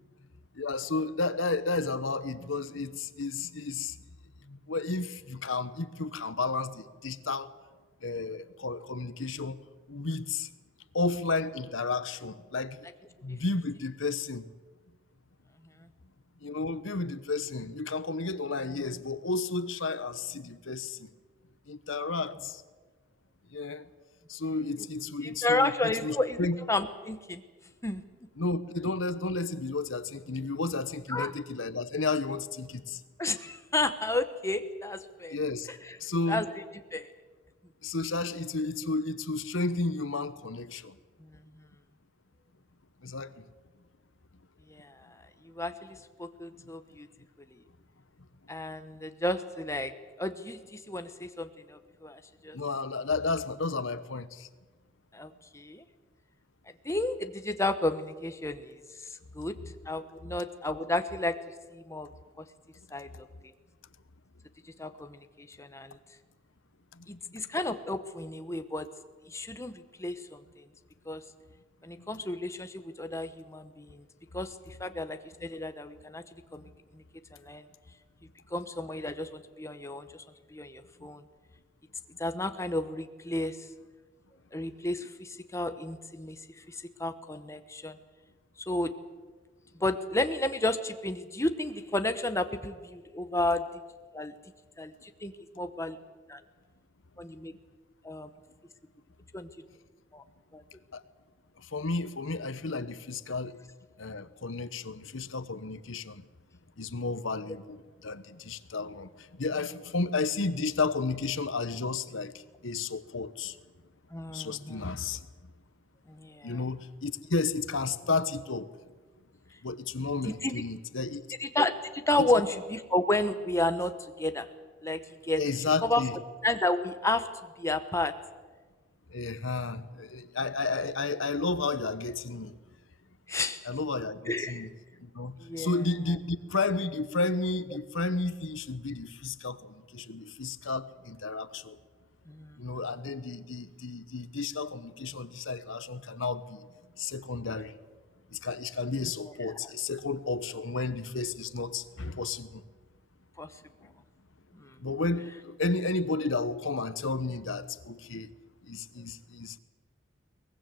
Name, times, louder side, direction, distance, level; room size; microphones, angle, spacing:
voice 1, 0.6-3.9 4.5-7.5 8.0-9.6 9.9-10.5 10.9-12.8 13.2-14.4 16.4-21.1 21.7-22.6 23.5-23.9 24.3-26.6 28.4-33.0 35.3-35.7 36.0-36.5 37.8-40.9 43.0-43.5 52.5-54.5 100.9-101.0 101.7-103.6 104.0-106.2 106.8-109.1 109.4-112.3 112.6-113.5 114.3-115.2 116.4-118.7 119.6-121.2 122.2-122.3 125.4-126.2 129.1-132.5 133.6-134.7 135.0-141.8 142.6-146.6 147.0-147.8 148.3-152.6 154.8-158.3 158.7-159.6, left 3 dB, 90° left, 1.0 m, -32 dB
voice 2, 25.2-26.4 26.7-27.4 27.8-28.0 31.1-31.3 33.2-35.3 36.3-36.5 36.9-37.1 41.2-41.3 44.7-45.1 45.4-47.1 48.5-49.9 50.2-52.6 55.1-55.8 56.8-58.8 59.3-59.6 59.9-61.4 61.7-62.1 62.4-62.5 62.9-63.3 64.8-66.0 67.1-68.9 69.3-70.6 71.1-71.2 71.8-74.0 74.3-76.2 76.5-76.6 76.9-77.0 77.3-77.6 78.5-80.2 80.5-81.2 82.2-83.6 84.5-86.4 86.7-88.0 88.7-88.9 89.7-93.6 94.1-94.3 94.8-96.0 96.3-96.4 97.2-97.5 98.0-98.3 99.3-99.5 100.1-100.2 100.5-100.6 114.1-114.9 116.1-116.5 120.2-120.6 121.4-124.5 124.8-125.4 125.8-126.0 126.4-127.3 127.6-128.1 133.3-133.7 134.3-134.7 135.4-135.7 142.3-142.6 153.4-153.5 154.6-154.7, left 2 dB, 15° left, 1.1 m, -32 dB
22.5 x 19.5 x 7.8 m
head